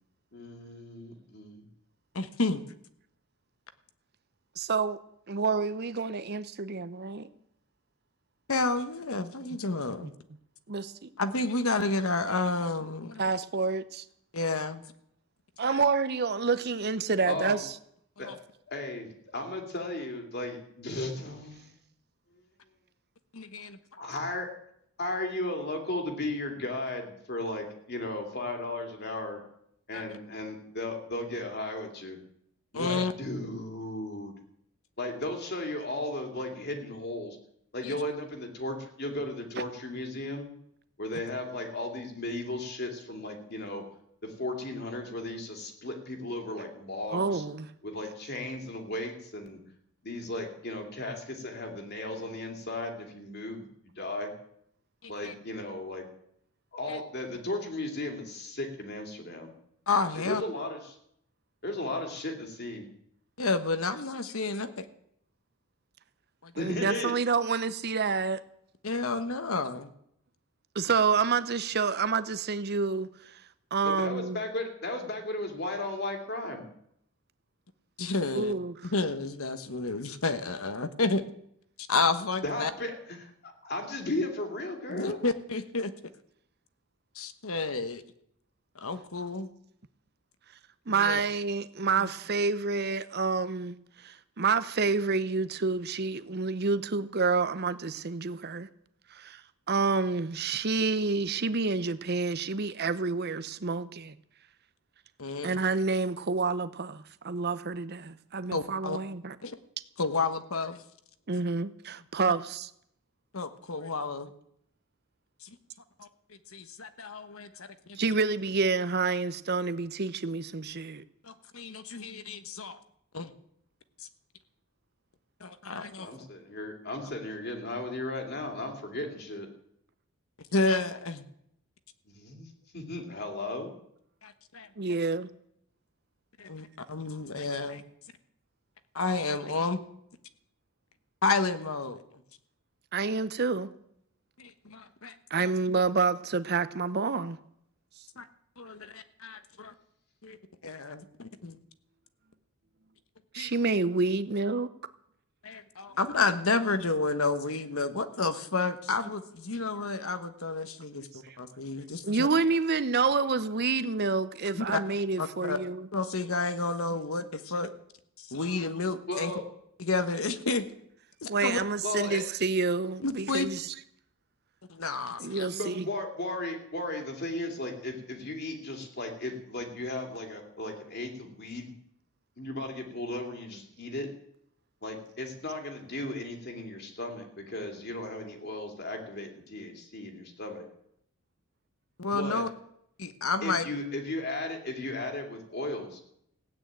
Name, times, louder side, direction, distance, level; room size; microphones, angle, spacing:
voice 1, 0.3-1.6 17.2-17.6 18.2-18.3 18.7-21.7 24.0-24.5 25.0-29.4 29.9-32.2 32.7-34.3 35.0-37.4 37.7-40.5 41.0-43.8 44.2-47.4 47.8-49.6 50.0-53.7 54.0-54.3 55.1-56.0 56.7-59.5 60.1-61.0 61.6-62.9 66.6-67.1 73.8-76.6 82.4-85.2 126.0-129.5 132.1-132.5 132.7-133.7 169.1-169.4 171.8-172.2 175.5-181.7 182.4-184.1 184.8-190.7 192.0-192.4 193.4-196.0, left 2 dB, 50° left, 2.7 m, -35 dB
voice 2, 2.1-2.6 8.5-10.1 11.2-13.2 14.3-14.8 15.7-15.8 18.2-18.3 23.3-23.8 29.9-30.0 32.7-33.1 37.8-37.9 55.0-55.3 56.9-57.0 59.9-60.4 63.4-64.9 66.4-66.5 68.8-69.9 78.0-78.5 78.8-81.2 81.8-82.7 84.9-85.9 87.1-88.0 88.7-89.5 90.9-91.2 92.0-92.1 105.2-105.5 108.5-109.0 109.4-109.5 110.0-110.8 113.3-114.3 115.4-115.6 116.0-116.1 116.5-118.0 121.2-122.8 123.1-123.3 125.4-126.1 130.5-131.3 134.2-134.7 136.4-137.8 138.9-139.8 141.2-142.0 144.4-145.5 148.2-148.3 148.6-149.7 150.2-150.4 150.6-151.6 153.4-153.5 155.4-161.1 161.4-162.3 164.5-164.8 165.2-165.6 165.9-167.7 168.2-169.3 169.8-170.7 171.2-171.6 173.0-173.5 174.7-175.5 192.0-192.5 193.0-193.7, left 3 dB, 70° left, 1.2 m, -30 dB
voice 3, 4.6-5.0 5.3-7.3 10.0-10.1 10.7-11.1 13.2-14.0 15.6-17.7 47.1-47.7 66.6-68.4 70.7-73.1 73.7-74.4 78.3-78.7 90.9-93.7 94.0-98.7 99.1-99.4 99.7-104.2 105.4-109.4 111.3-112.7 118.0-121.0 134.8-135.3 142.9-143.7 145.3-147.4 153.3-154.7 162.0-165.9 171.3-173.6 175.2-175.9, right 4 dB, 50° right, 0.8 m, -28 dB
16.0 x 9.1 x 9.1 m
head